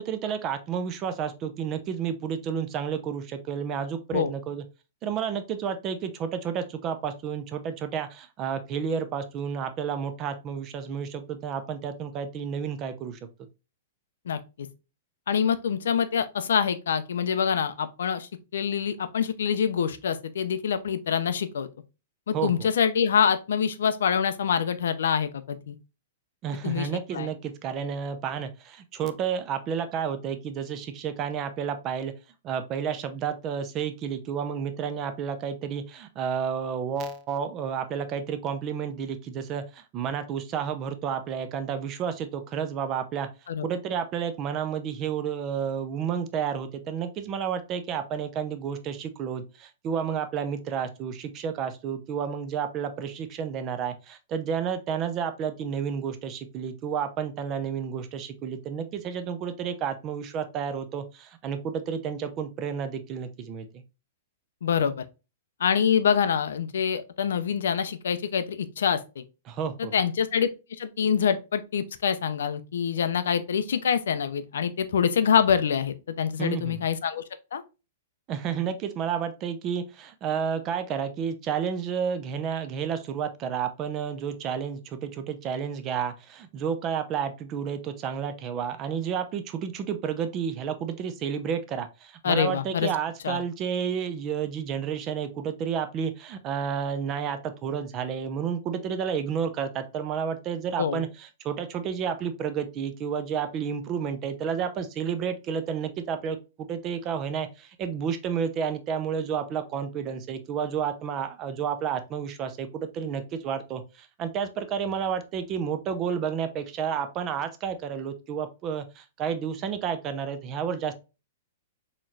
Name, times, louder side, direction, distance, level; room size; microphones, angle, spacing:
voice 1, 0.0-4.6 5.0-13.2 22.3-22.7 26.4-32.1 32.4-43.3 43.6-63.8 69.5-69.9 76.4-76.8 78.3-120.9, right 7 dB, 25° right, 0.4 m, -31 dB
voice 2, 14.3-14.7 15.3-21.7 22.3-25.8 26.6-26.9 27.1-27.3 43.5-43.7 64.6-65.0 65.6-69.2 69.8-70.5 70.8-77.2 77.5-77.6 92.2-92.9 93.2-93.4 100.8-101.0, left 7 dB, 85° left, 0.5 m, -25 dB
4.0 x 3.0 x 2.6 m
hypercardioid pair, 160°, 0 cm